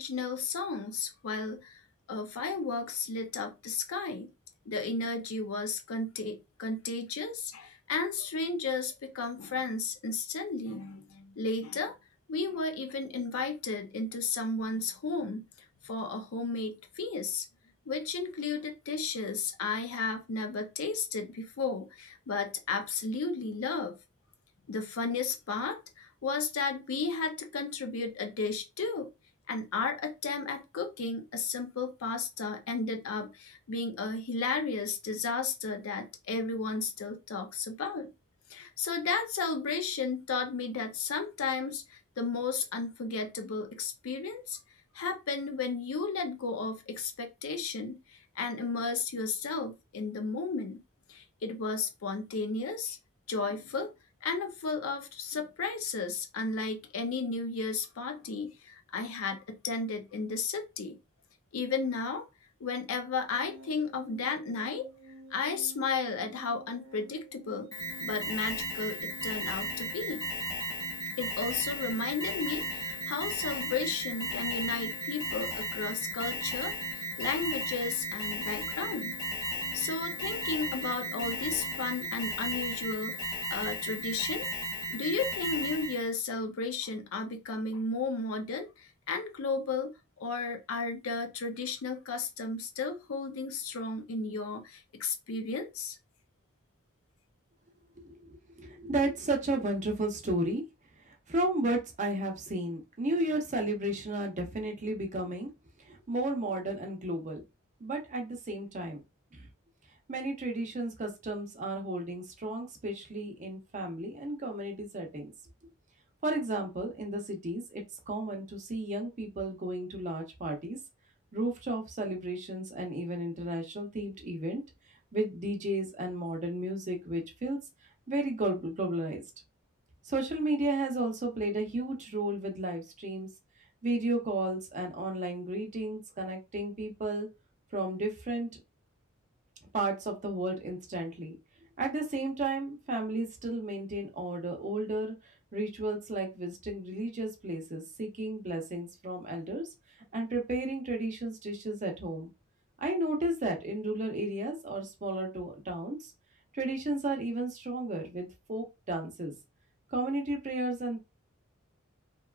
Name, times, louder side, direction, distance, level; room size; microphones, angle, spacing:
voice 1, 0.0-1.8 2.1-4.3 4.7-11.9 12.3-15.4 15.8-17.5 17.9-24.0 24.7-29.1 29.5-38.1 38.5-44.6 44.9-50.8 51.1-53.0 53.3-53.9 54.2-61.0 61.5-62.3 62.6-64.9 65.3-70.2 71.2-79.1 79.7-84.5 84.9-89.9 90.2-96.0, left 4 dB, 80° left, 0.5 m, -34 dB
sound 1, 63.3-81.8, right 1 dB, 85° right, 0.7 m, -52 dB
Alarm, 67.7-86.1, right 1 dB, 15° left, 0.8 m, -35 dB
voice 2, 98.0-100.6 101.1-105.5 105.9-107.4 107.8-109.0 109.3-109.5 110.1-115.3 116.2-120.8 121.3-124.6 125.1-127.6 128.1-129.2 130.0-133.3 133.8-137.3 137.7-138.5 139.7-141.3 141.8-145.1 145.5-149.7 150.1-152.3 152.8-156.1 156.5-159.3 159.9-161.0, right 1 dB, 35° right, 0.6 m, -33 dB
2.9 x 2.2 x 2.3 m
head